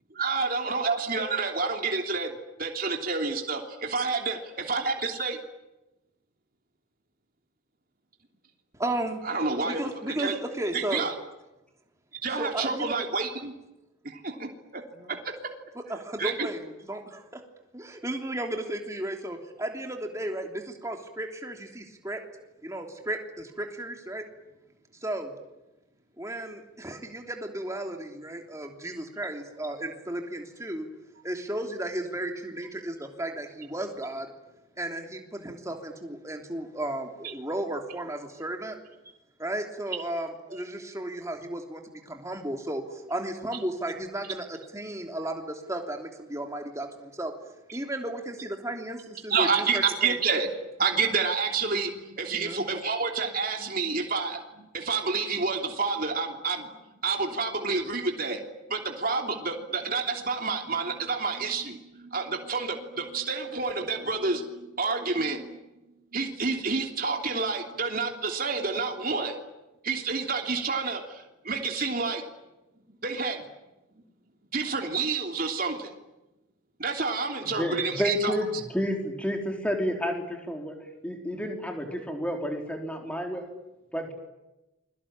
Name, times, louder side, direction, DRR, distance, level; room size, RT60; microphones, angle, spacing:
voice 1, 0.2-2.3 2.6-5.4 9.2-9.8 10.1-10.4 10.7-11.1 12.2-13.5 14.0-14.8 15.1-15.3 16.2-16.3 49.3-50.5 50.8-56.7 57.0-65.6 66.1-69.4 69.8-72.2 73.0-73.4 74.5-75.9 76.8-78.3, right 4 dB, 45° right, 3 dB, 3.2 m, -29 dB
voice 2, 8.7-9.2 9.6-11.1 12.4-13.0 14.9-15.1 15.7-17.4 17.7-22.2 22.6-24.2 25.0-25.3 26.2-30.9 31.2-34.3 34.8-38.8 39.4-47.3 47.7-50.2 52.3-52.6, right 1 dB, 15° right, 3 dB, 3.2 m, -34 dB
voice 3, 77.4-80.8 81.0-83.4 83.9-84.1, equal, 5° left, 2 dB, 4.2 m, -30 dB
28.5 x 23.0 x 8.9 m, 0.99 s
head